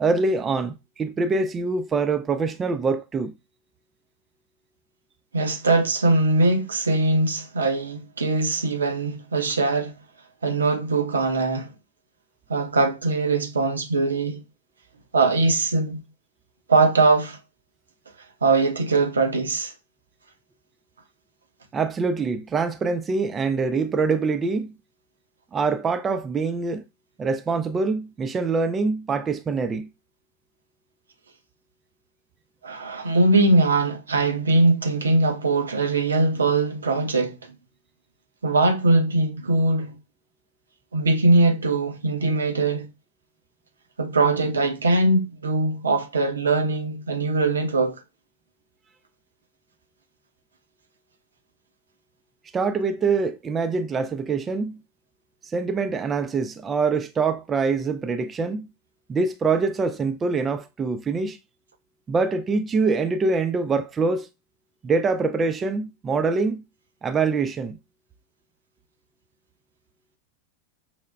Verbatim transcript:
early on. It prepares you for a professional work too. Yes, that um, makes sense. I guess even a share a notebook on a, a calculated responsibility uh, is part of our ethical practice. Absolutely. Transparency and reproducibility are part of being responsible machine learning participatory. Moving on, I've been thinking about a real world project. What will be good beginner to intimate a project I can do after learning a neural network? Start with uh, imagine classification, sentiment analysis, or stock price prediction. These projects are simple enough to finish but teach you end to end workflows, data preparation, modeling, evaluation.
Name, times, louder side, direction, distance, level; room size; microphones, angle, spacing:
voice 1, 0.0-3.4 21.7-24.7 25.5-26.8 27.2-29.9 52.5-54.8 55.5-58.7 59.1-61.4 62.1-64.3 64.8-66.6 67.0-67.8, right 4 dB, 20° right, 0.3 m, -24 dB
voice 2, 5.3-9.9 10.4-11.7 12.5-14.4 15.1-16.0 16.7-17.4 18.4-19.7 32.6-37.4 38.4-39.9 40.9-42.9 44.0-48.0, right 2 dB, 75° right, 0.6 m, -21 dB
5.5 x 2.1 x 2.2 m
figure-of-eight pair, 90°, 0 cm